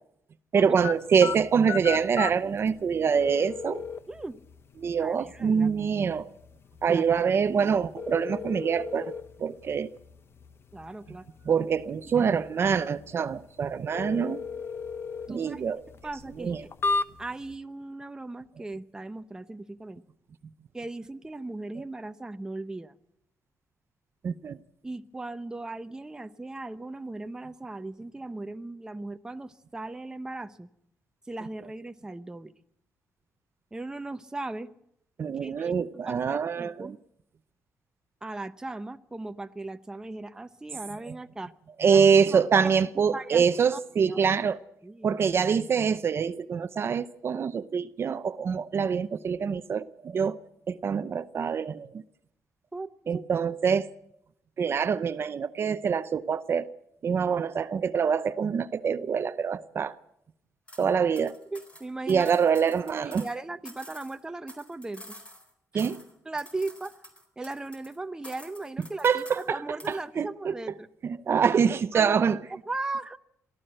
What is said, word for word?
Pero cuando, si ese hombre se llega a enterar alguna vez en su vida de eso, Dios mío, ahí va a haber, bueno, un problema familiar, pues, porque, claro, claro. Porque con su hermano, chavo, su hermano, y yo. ¿Qué pasa? Que hay una broma que está demostrada científicamente, que dicen que las mujeres embarazadas no olvidan. Uh-huh. Y cuando alguien le hace algo a una mujer embarazada, dicen que la mujer, la mujer cuando sale del embarazo, se las de regresa el doble. Pero uno no sabe qué uh-huh. a la chama, como para que la chama dijera, ah, sí, ahora ven acá. Eso también, eso sí, claro, porque ella dice eso, ella dice, tú no sabes cómo sufrí yo, o cómo la vida imposible que me hizo yo estando embarazada de la niña. Entonces, claro, me imagino que se la supo hacer. Dijo, ah, bueno, sabes con que te la voy a hacer con una que te duela, pero hasta toda la vida. Y agarró el hermano. Y la tipa estará muerta la risa por dentro. ¿Quién? La tipa. En las reuniones familiares, me imagino que la tipa está muerta la risa por dentro. Ay, chabón.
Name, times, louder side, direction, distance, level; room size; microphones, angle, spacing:
voice 1, 0.5-3.8 4.8-6.3 6.8-9.1 9.4-9.9 11.5-14.4 15.3-15.8 16.4-16.6 24.2-24.6 35.2-37.0 41.1-41.2 41.8-44.6 45.0-50.4 50.7-52.0 53.1-53.9 54.6-56.7 57.0-59.9 60.8-61.3 62.1-63.2 65.7-66.0 69.0-69.6 70.2-70.5 71.0-72.4, right 6 dB, 45° right, 0.7 m, -25 dB
Phone Dial and call, 0.8-17.5, left 5 dB, 45° left, 0.9 m, -37 dB
voice 2, 4.1-4.4 5.0-5.7 6.9-7.3 10.7-11.3 12.2-12.3 15.3-15.6 16.0-16.7 17.2-20.0 20.7-22.9 24.8-30.7 31.3-32.5 33.7-34.7 35.4-36.9 38.2-41.5 41.8-42.7 43.1-43.4 43.7-44.2 44.8-45.1 52.7-53.2 57.3-57.4 61.5-62.3 63.0-65.2 66.2-66.9 67.4-70.9 71.9-73.2, right 2 dB, 10° right, 0.8 m, -38 dB
sound 1, 60.7-60.9 61.2-63.4 63.6-65.5 65.8-66.1 66.4-68.0 68.2-69.5 69.8-70.0, left 1 dB, 20° left, 4.1 m, -49 dB
23.5 x 14.5 x 7.8 m
cardioid pair, 125°, 6 cm